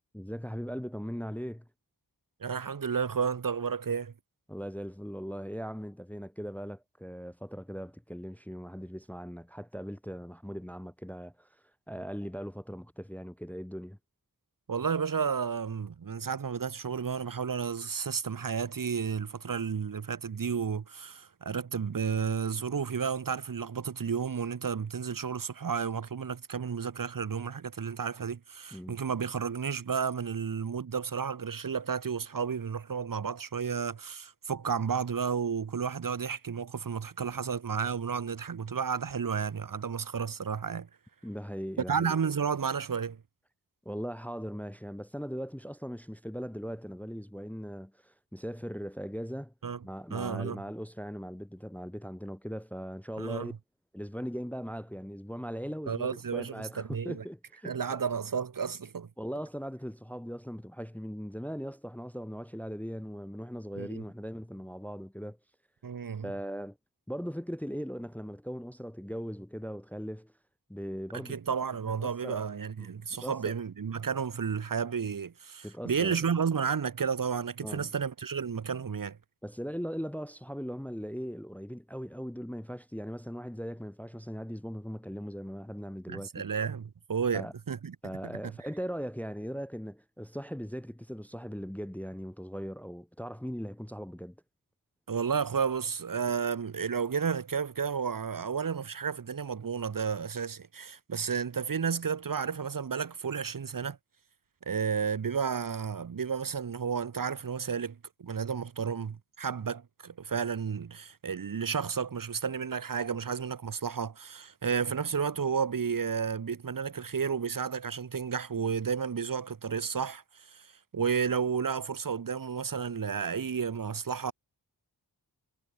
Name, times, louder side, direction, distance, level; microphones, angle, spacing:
voice 1, 0.1-1.7 4.5-11.5 11.9-14.0 28.7-29.0 41.2-42.1 43.8-49.5 49.8-53.5 53.9-58.0 59.2-65.4 66.2-66.8 67.1-70.3 70.7-71.4 72.0-72.4 72.8-73.5 75.6-76.2 77.6-77.9 79.4-86.5 87.3-87.5 88.0-94.4, equal, 5° left, 0.8 m, -39 dB
voice 2, 2.4-4.1 14.7-40.9 41.9-43.2 49.6-49.8 50.1-50.6 53.2-53.5 55.9-57.2 57.6-59.1 63.8-64.0 65.8-66.3 71.3-79.2 86.1-87.9 95.1-104.0 104.7-124.3, right 6 dB, 55° right, 1.1 m, -32 dB
wide cardioid pair, 105°, 39 cm